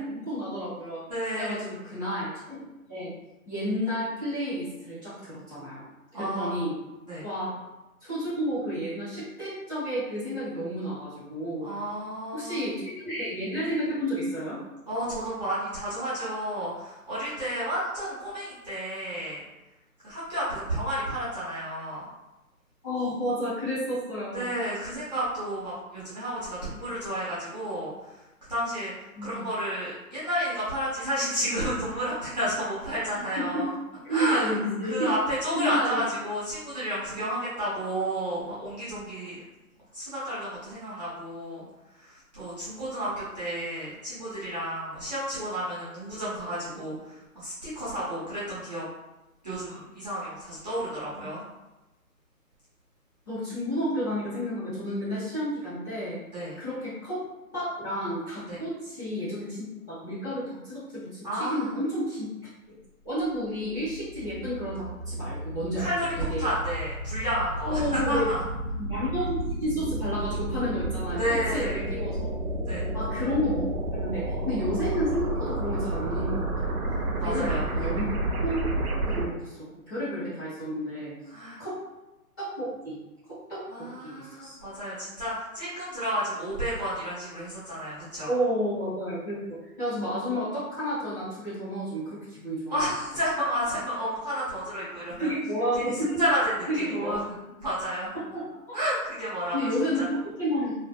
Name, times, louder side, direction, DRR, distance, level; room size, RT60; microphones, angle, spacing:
voice 1, 0.0-1.0 1.3-2.6 2.9-3.1 3.5-6.7 7.2-7.5 8.0-11.8 12.3-14.6 22.8-24.5 29.1-29.4 33.3-33.6 34.0-35.1 35.5-36.0 49.7-49.8 51.0-51.1 53.3-56.2 56.6-57.2 57.5-62.8 63.0-66.5 67.6-68.2 68.8-72.3 72.9-76.7 77.2-81.1 81.6-81.8 82.4-83.0 83.3-84.6 88.3-92.8 95.2-96.3 96.7-97.2 98.3-98.8 99.5-100.8, equal, 15° left, -17 dB, 0.9 m, -31 dB
voice 2, 1.1-1.6 6.1-6.6 7.1-7.2 11.6-12.7 14.9-19.4 20.0-22.0 24.3-27.9 28.5-28.9 29.2-33.6 34.1-34.5 34.9-39.4 39.9-41.6 42.0-48.8 49.4-51.4 56.3-56.6 58.5-58.6 61.2-61.6 65.8-66.1 66.4-68.4 71.1-71.8 72.7-72.9 77.2-77.7 81.3-81.6 83.7-88.3 92.7-95.3 96.2-96.5 96.9-97.2 97.6-98.1 98.7-99.6, equal, 30° right, -12 dB, 0.7 m, -31 dB
sound 1, 63.3-79.3, right 1 dB, 85° right, 0.6 m, -31 dB
2.3 x 2.1 x 2.7 m, 1.0 s
figure-of-eight pair, 155°, 45 cm